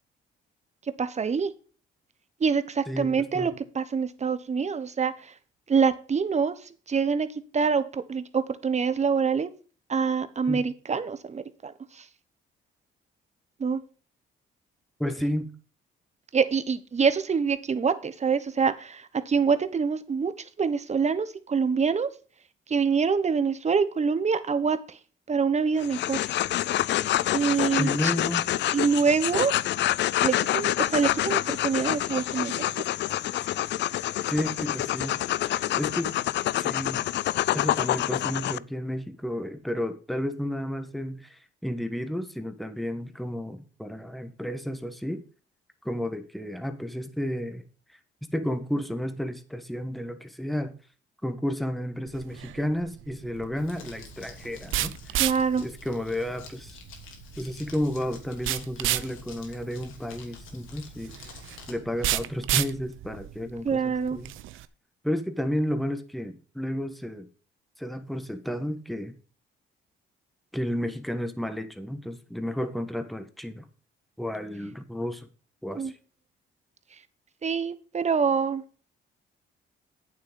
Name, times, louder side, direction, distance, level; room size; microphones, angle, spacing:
voice 1, 1.0-1.5 2.4-5.3 5.7-7.3 7.5-9.5 9.9-12.0 13.6-13.8 16.3-22.1 22.7-25.0 25.3-26.2 27.3-27.9 28.7-29.5 30.2-32.5 55.2-55.6 63.6-64.2 75.7-75.9 77.4-78.6, right 5 dB, 35° right, 1.2 m, -25 dB
voice 2, 2.9-3.5 10.5-10.6 15.0-15.5 27.8-28.4 34.3-36.1 36.6-37.0 37.5-45.2 45.8-47.6 48.2-50.7 51.2-55.2 55.6-56.8 57.4-61.1 61.7-64.3 65.0-67.3 67.8-69.2 70.5-73.7 74.2-75.3 75.6-76.0, equal, ahead, 1.5 m, -32 dB
sound 1, 25.8-38.6, left 13 dB, 65° left, 0.4 m, -27 dB
sound 2, 52.1-64.7, right 14 dB, 85° right, 0.7 m, -33 dB
Crumpling crinkling, 53.6-61.7, left 6 dB, 85° left, 2.9 m, -48 dB
9.0 x 7.3 x 5.3 m
cardioid pair, 90°, 20 cm